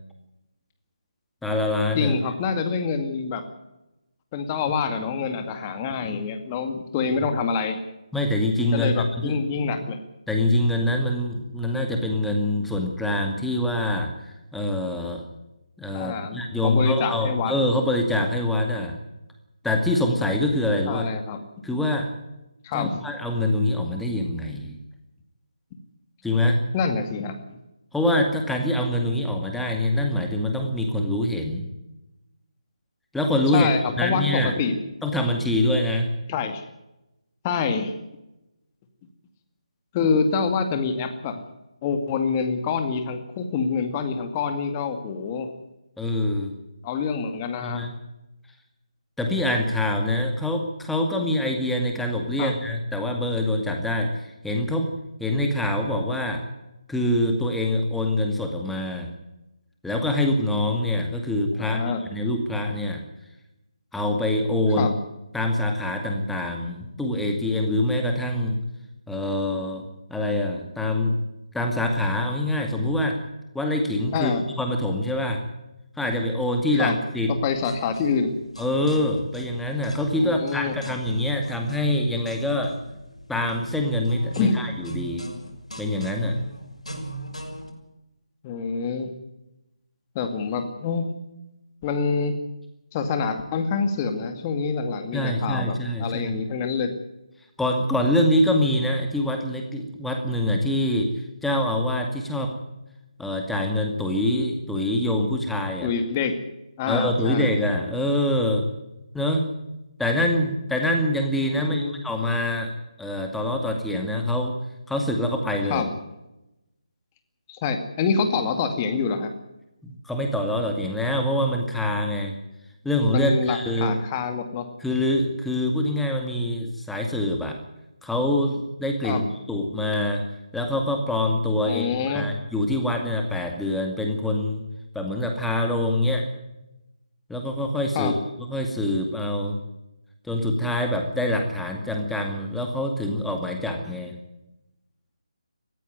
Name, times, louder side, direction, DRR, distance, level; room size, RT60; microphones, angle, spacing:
voice 1, 1.4-2.1 8.1-9.4 10.3-15.2 15.8-19.0 19.6-21.0 21.6-22.1 22.7-24.8 26.2-26.6 27.9-31.7 33.1-33.7 34.0-34.5 35.0-36.1 46.0-46.5 47.6-47.9 49.2-54.9 55.2-56.4 56.9-59.1 59.8-63.0 63.9-64.9 65.3-68.6 69.1-69.8 70.1-71.2 71.5-73.2 73.5-74.3 74.6-75.4 76.0-77.3 78.6-82.8 83.3-85.2 85.8-86.4 95.1-96.3 97.6-101.1 101.4-102.5 103.2-105.9 106.9-108.6 109.1-109.5 110.0-112.7 113.0-114.5 114.9-115.8 119.8-122.4 122.8-123.9 124.8-127.6 128.0-129.2 129.5-130.2 130.5-134.6 134.9-136.2 137.3-138.1 138.5-139.6 140.3-144.1, left 1 dB, 5° left, 3 dB, 2.2 m, -25 dB
voice 2, 2.0-3.4 4.3-7.8 8.7-10.0 15.9-17.5 20.9-21.4 22.6-23.1 26.7-27.3 33.5-34.8 36.3-36.6 37.4-37.9 39.9-41.4 41.8-45.5 46.8-47.9 52.4-52.6 61.6-62.0 64.8-64.9 74.1-74.4 76.7-77.0 77.4-78.3 80.2-80.7 84.4-84.5 88.4-89.1 90.1-91.1 91.8-92.3 92.9-95.7 96.0-96.9 105.8-106.4 106.8-107.7 111.5-111.9 115.7-115.9 117.5-119.3 123.1-124.7 129.0-129.2 131.6-132.3 137.9-138.2, left 5 dB, 20° left, 7 dB, 2.2 m, -26 dB
sound 1, 77.5-87.7, right 1 dB, 85° left, 6.2 m, -39 dB
19.0 x 15.0 x 9.5 m, 0.93 s
figure-of-eight pair, 150°, 3 cm